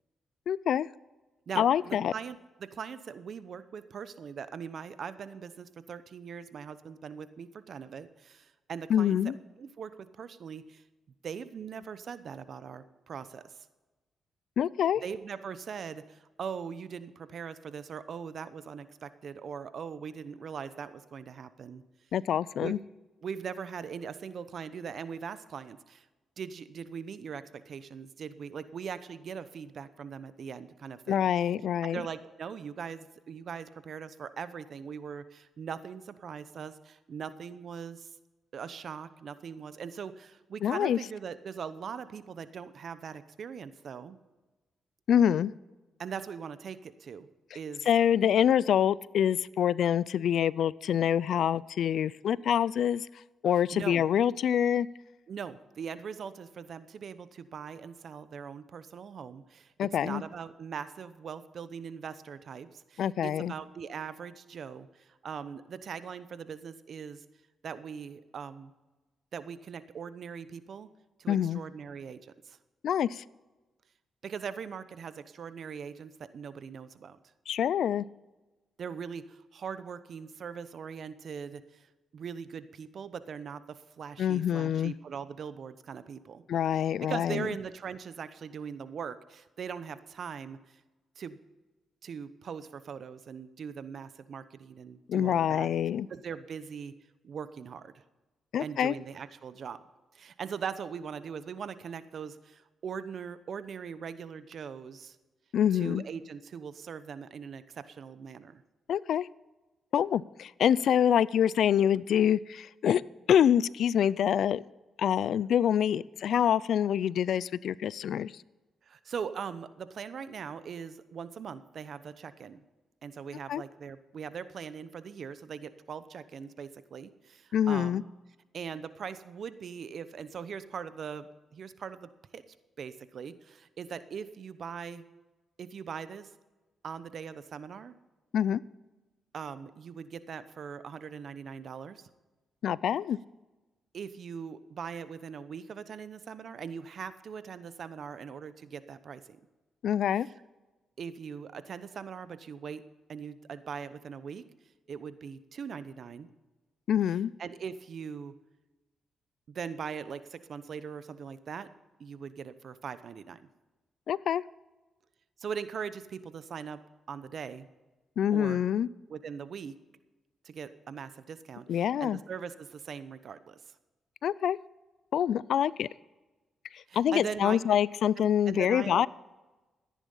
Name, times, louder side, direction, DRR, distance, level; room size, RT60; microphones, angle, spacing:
voice 1, 0.5-0.9 1.6-2.1 8.9-9.3 14.6-15.0 22.1-22.8 31.1-32.0 40.6-41.0 45.1-45.5 47.9-53.1 53.4-54.9 59.8-60.2 63.0-63.5 71.3-71.6 72.8-73.2 77.5-78.0 84.2-84.9 86.5-87.5 95.1-96.1 98.5-99.0 105.5-106.0 108.9-109.3 109.9-113.0 113.3-114.6 115.0-118.3 123.5-123.6 127.5-128.0 138.3-138.6 142.6-143.2 149.8-150.3 156.9-157.3 164.1-164.4 168.2-168.9 171.7-172.2 174.2-174.6 175.1-175.9 176.7-179.1, left 9 dB, 75° left, 22 dB, 0.3 m, -26 dB
voice 2, 1.5-9.2 9.6-10.8 11.2-13.5 15.0-21.8 22.6-22.8 23.2-26.0 26.4-31.3 31.9-38.1 38.5-44.2 46.0-47.3 47.5-47.9 53.7-54.0 55.3-67.2 67.6-68.7 69.3-70.9 71.2-72.6 74.2-77.2 78.8-81.9 82.1-86.4 87.0-90.8 91.2-91.4 92.0-95.7 96.1-96.9 97.2-97.9 98.6-99.8 100.1-105.2 105.7-108.6 118.9-122.6 123.0-128.0 128.5-132.4 132.8-135.0 135.6-136.3 136.8-137.9 139.3-142.1 143.9-149.4 151.0-152.8 153.1-154.4 154.9-156.3 157.4-158.3 159.5-161.7 162.0-163.4 165.4-166.8 167.1-167.7 168.3-168.6 169.1-169.7 170.4-173.6 176.9-177.8 178.2-179.0, right 6 dB, 65° right, 13 dB, 0.9 m, -41 dB
14.0 x 10.5 x 5.5 m, 1.1 s
cardioid pair, 65°, 0 cm